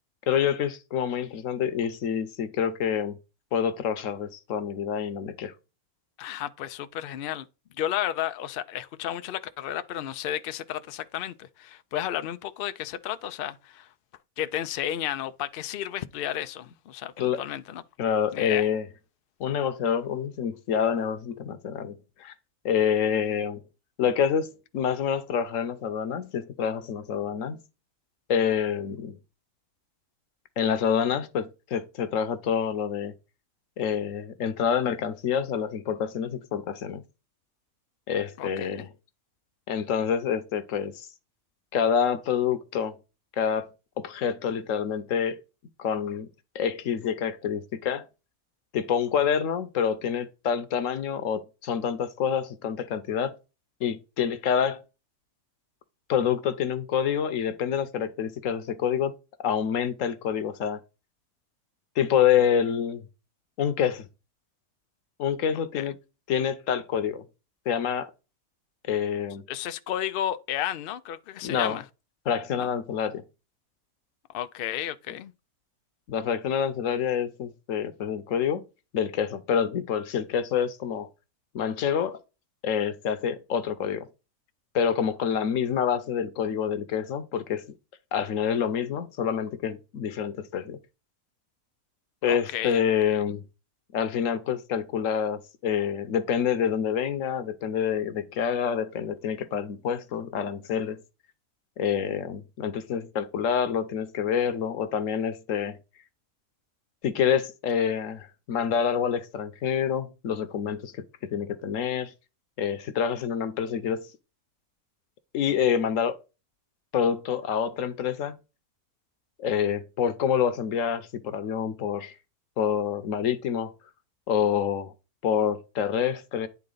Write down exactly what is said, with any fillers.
Creo yo que es como muy interesante y sí, sí, creo que puedo trabajar de eso toda mi vida y no me quejo. Ajá, pues súper genial. Yo la verdad, o sea, he escuchado mucho la carrera, pero no sé de qué se trata exactamente. ¿Puedes hablarme un poco de qué se trata? O sea, ¿qué te enseñan o para qué sirve estudiar eso? O sea, Cla- puntualmente, ¿no? Claro, Ni idea. eh, un negociador, un licenciado en negocios internacionales. Eh, lo que haces es más o menos trabajar en las aduanas, si es que trabajas en las aduanas. Eh, en las aduanas, pues se, se trabaja todo lo de eh, entrada de mercancías a las importaciones y exportaciones. Ok, Este, entonces, este, pues, cada producto, cada objeto literalmente con X y característica, tipo un cuaderno, pero tiene tal tamaño o son tantas cosas o tanta cantidad, y tiene cada producto tiene un código y depende de las características de ese código, aumenta el código, o sea, tipo del un queso. Un queso ok. tiene, tiene tal código. Se llama, eh, Ese es código E A N, ¿no? Creo que se llama, no, fracción ¿no? arancelaria. Ok, ok. La fracción arancelaria es este, pues el código del queso, pero tipo, si el queso es como manchego, eh, se hace otro código, pero como con la misma base del código del queso, porque es, al final es lo mismo, solamente que en diferentes especies. Ok, Este, ok. al final pues calculas, eh, depende de dónde venga, depende de, de qué haga, depende, tiene que pagar impuestos, aranceles. Eh, entonces tienes que calcularlo, tienes que verlo, o también este, si quieres eh, mandar algo al extranjero, los documentos que, que tiene que tener. Eh, si trabajas en una empresa y quieres y, eh, mandar producto a otra empresa, eh, por cómo lo vas a enviar, si por avión, por, por marítimo o por terrestre.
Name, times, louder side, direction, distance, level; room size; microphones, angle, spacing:
voice 1, 0.3-3.2 3.5-5.5 17.2-17.4 18.0-18.9 19.4-22.3 22.6-23.6 24.0-27.6 28.3-29.2 30.6-33.1 33.8-37.0 38.1-38.9 39.7-41.1 41.7-43.0 43.4-43.7 44.0-45.4 45.8-46.3 46.5-48.0 48.7-53.3 53.8-54.8 56.1-59.1 59.4-60.8 62.0-63.1 63.6-64.1 65.2-66.0 66.3-67.3 67.7-68.1 68.9-69.4 71.4-71.8 72.3-73.2 76.1-78.7 78.9-81.1 81.5-82.2 82.6-84.1 84.7-87.6 88.1-90.8 92.2-93.4 93.9-101.0 101.8-105.8 107.0-110.9 111.3-112.1 112.6-114.1 115.3-116.2 116.9-118.4 119.4-122.1 122.6-123.7 124.3-124.9 125.2-126.5, left 8 dB, 65° left, 1.1 m, -27 dB
voice 2, 6.2-7.5 7.8-13.9 14.4-17.8 18.3-18.7 38.4-38.9 65.7-65.9 69.5-71.8 72.6-72.7 74.3-75.3 92.3-92.8 93.3-93.4, left 11 dB, 85° left, 0.4 m, -32 dB
9.6 x 3.8 x 3.9 m
omnidirectional pair, 1.6 m